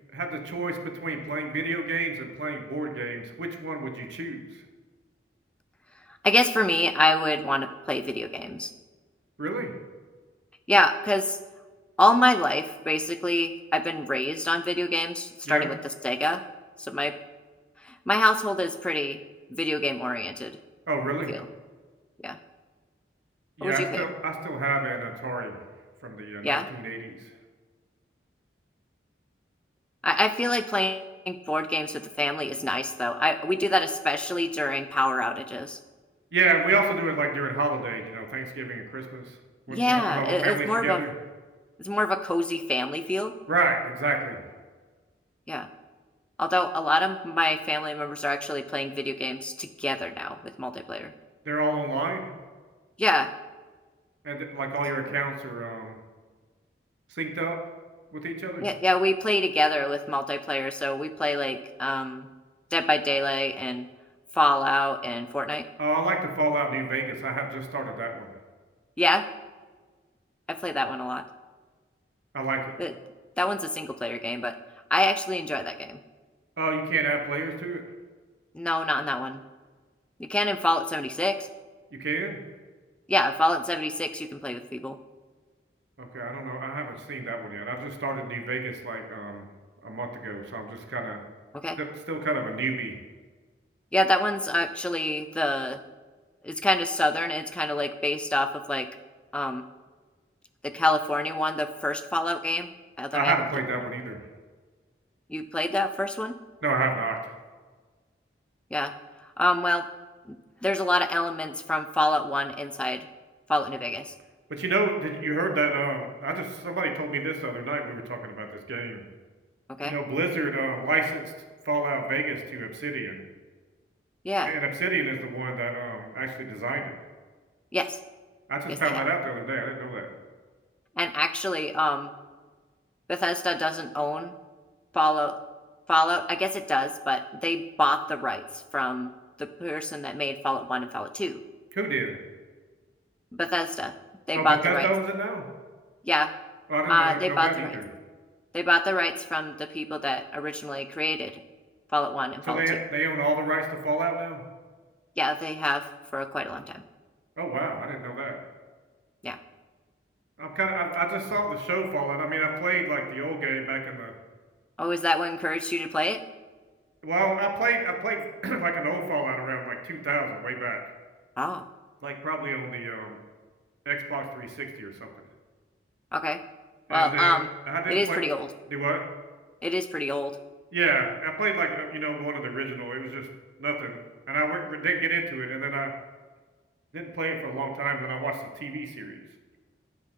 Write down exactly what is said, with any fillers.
Had the choice between playing video games and playing board games, which one would you choose? I guess for me, I would want to play video games. Really? Yeah, because all my life, basically, I've been raised on video games, starting Yeah. with the Sega. So my my household is pretty video game oriented, Oh, I really? feel. Yeah. What Yeah, would you I still pick? I still have an Atari from the uh, Yeah? nineteen eighties. I, I feel like playing board games with the family is nice, though. I we do that especially during power outages. Yeah, we also do it like during holidays, you know, Thanksgiving and Christmas, when you know, put Yeah, all the it, it's family more of a together. it's more of a cozy family feel. Right, exactly. Yeah. Although a lot of my family members are actually playing video games together now with multiplayer. They're all online, Yeah. and th- like all your accounts are um, synced up with each other. Yeah, yeah, we play together with multiplayer, so we play like um Dead by Daylight and Fallout and Fortnite. Oh, I like the Fallout New Vegas. I have just started that one. Yeah, I play that one a lot. I like it. That that one's a single player game, but I actually enjoy that game. Oh, you can't add players to it? No, not in that one. You can in Fallout seventy-six. You can? Yeah, Fallout seventy-six you can play with people. Okay, I don't know. I haven't seen that one yet. I just started New Vegas like um, a month ago, so I'm just kind of Okay. still, still kind of a newbie. Yeah, that one's actually the it's kind of southern. It's kind of like based off of like um the California one, the first Fallout game. Although I I haven't haven't played that one either. you played that first one? No, I have not. Yeah. Um well, there's a lot of elements from Fallout one inside Fallout New Vegas. But you know, did you heard that? Uh, I just somebody told me this the other night we were talking about this game. You Okay? know, Blizzard uh, licensed Fallout Vegas to Obsidian, Yeah. and Obsidian is the one that um, actually designed it. Yes. I just Yes, they found have. that out the other day. I didn't know that. And actually, um Bethesda doesn't own Fallout Fallout. I guess it does, but they bought the rights from the person that made Fallout one and Fallout two. Who did? Bethesda. They Oh, bought the Bethesda rights. owns it now. Yeah. Oh, I didn't Uh they know, know bought that the rights. either. They bought the rights from the people that originally created Fallout one and So Fallout two. they they own all the rights to Fallout now? Yeah, they have for quite a long time. Oh wow, I didn't know that. Yeah. I'm kind of I, I just saw the show Fallout. I mean, I played like the old game back in the Oh, is that what encouraged you to play it? well, I played I played like an old Fallout around like two thousand, way back, Oh, like probably on the um, Xbox three sixty or something. okay. And Well, then um, I it didn't is play. pretty old. Do what? It is pretty old. Yeah, I played like uh, you know one of the original. It was just nothing, and I went, didn't get into it, and then I didn't play it for a long time. Then I watched the T V series.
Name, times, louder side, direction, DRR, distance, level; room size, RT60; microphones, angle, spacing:
voice 1, 0.1-4.5 9.4-9.7 15.5-15.7 20.9-21.3 23.6-25.6 26.0-27.2 36.3-39.2 39.7-41.1 43.5-44.4 51.5-52.3 54.2-56.0 57.2-57.6 58.1-58.6 65.8-68.3 72.3-72.6 76.6-77.8 82.0-82.4 86.0-89.4 89.8-91.2 91.8-93.0 103.1-104.2 106.6-107.3 114.5-119.0 119.8-121.3 121.6-123.2 124.4-126.9 128.5-130.1 141.8-142.2 144.3-145.4 146.7-147.8 152.5-154.4 157.4-158.4 160.4-164.1 167.0-170.8 172.0-173.2 173.9-175.1 176.9-177.4 177.7-178.2 178.7-179.1 180.7-183.3 183.6-184.0 184.3-185.9 186.9-189.2, right 3 dB, 75° right, 5 dB, 0.9 m, -29 dB
voice 2, 6.2-8.7 10.7-11.4 12.0-15.8 16.0-16.4 16.8-17.1 17.8-19.2 19.6-20.6 21.3-21.4 22.2-22.4 23.6-24.0 26.4-26.7 30.0-35.8 39.7-41.0 41.8-43.3 45.5-45.7 46.4-51.1 53.0-53.3 58.6-62.3 62.7-63.8 64.3-65.6 69.0-69.2 70.6-71.2 72.8-72.9 73.4-74.6 74.9-76.0 78.5-79.4 80.2-81.5 83.1-85.0 91.6-91.8 93.9-95.8 96.4-98.9 99.3-99.6 100.7-102.7 103.0-103.3 105.3-106.3 108.7-108.9 109.4-109.8 110.6-113.1 113.5-114.1 119.8-119.9 124.2-124.5 127.7-128.0 131.0-132.1 133.1-134.3 134.9-135.3 135.9-138.4 138.7-139.1 139.4-141.4 143.3-143.9 144.3-144.9 146.0-146.3 146.9-147.8 148.5-151.3 151.9-152.6 155.2-156.8 159.2-159.4 164.8-166.2 171.4-171.6 176.1-176.4 176.9-177.5 177.9-178.5 179.6-180.3, left 1 dB, 5° left, 9 dB, 0.3 m, -26 dB
11.0 x 4.3 x 3.7 m, 1.4 s
head